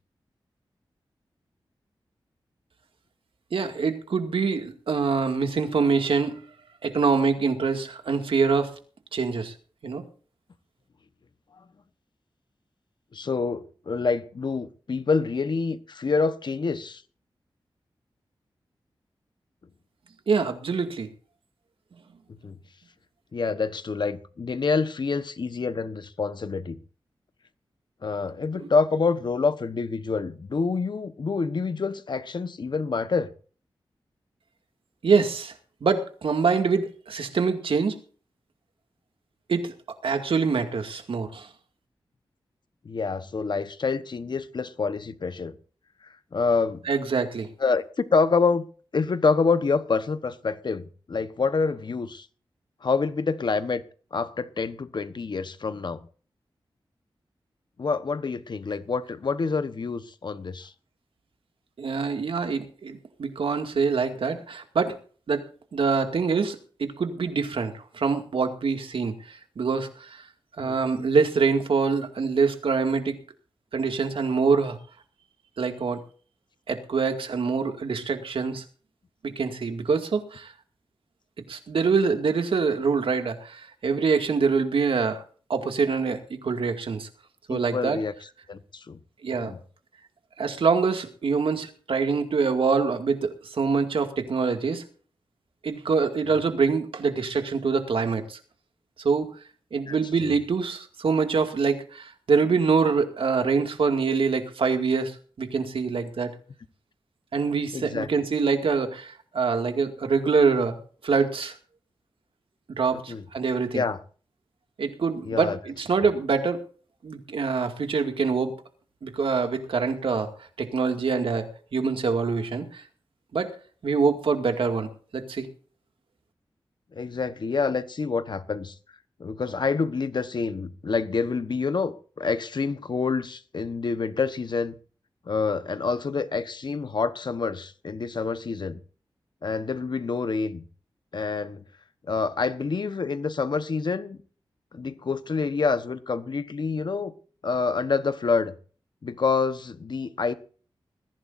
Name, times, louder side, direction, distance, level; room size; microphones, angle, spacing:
voice 1, 3.5-6.4 6.8-8.7 9.1-9.5 9.8-10.0 20.3-21.1 28.5-28.7 35.0-35.5 35.8-38.0 39.5-39.7 40.0-41.5 46.9-47.5 61.8-65.0 65.3-65.4 65.7-70.2 70.6-73.2 73.7-74.8 75.6-76.0 76.7-78.6 79.2-80.5 81.5-85.2 85.5-87.1 87.5-88.0 89.2-89.5 90.4-94.8 95.6-98.4 99.0-99.3 99.7-106.3 107.3-111.6 112.8-113.8 114.8-116.6 117.0-118.5 119.0-121.5 121.7-122.8 123.3-123.5 123.8-125.5, right 5 dB, 80° right, 2.2 m, -25 dB
voice 2, 13.1-17.0 22.3-22.6 23.3-26.8 28.0-33.3 42.8-45.5 46.3-46.9 47.6-48.6 48.9-52.3 52.8-53.8 54.1-56.1 57.8-60.7 70.6-70.8 87.5-88.1 88.5-89.0 89.3-89.6 96.3-96.4 99.9-100.3 107.7-108.1 112.9-113.2 113.7-114.0 115.2-115.6 126.9-128.7 129.2-134.8 135.3-138.8 139.4-140.6 141.1-141.6 142.0-144.2 144.7-147.1 147.4-148.5 149.0-150.3, left 4 dB, 55° left, 1.1 m, -27 dB
21.0 x 15.5 x 2.6 m
wide cardioid pair, 110°, 9 cm